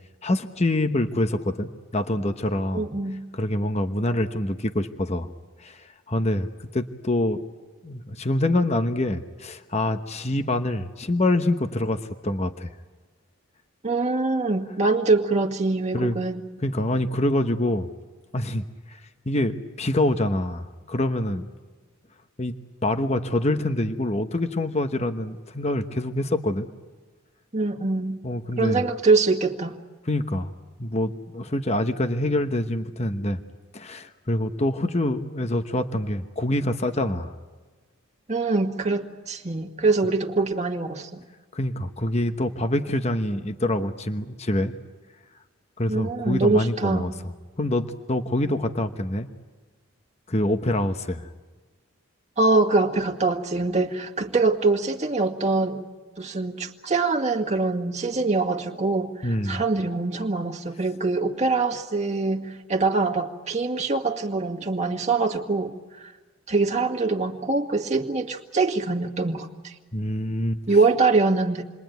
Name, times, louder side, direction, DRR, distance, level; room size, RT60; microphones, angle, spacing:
voice 1, 0.2-2.9 3.3-5.3 5.6-7.4 7.8-12.7 15.9-16.2 16.6-17.9 18.3-21.5 22.4-22.5 22.8-26.7 28.2-28.8 30.1-30.5 30.8-33.4 33.7-37.3 41.5-44.7 45.8-47.1 47.6-49.3 50.3-51.3 59.2-59.6 69.9-70.6, left 1 dB, 30° left, 7 dB, 1.0 m, -25 dB
voice 2, 2.7-3.2 13.8-16.4 27.5-28.2 28.6-29.8 38.3-41.2 45.9-47.1 52.4-55.8 56.2-65.7 66.0-66.1 66.5-69.7 70.7-71.6, right 3 dB, 30° right, 2 dB, 1.9 m, -24 dB
28.5 x 22.0 x 9.2 m, 1.4 s
head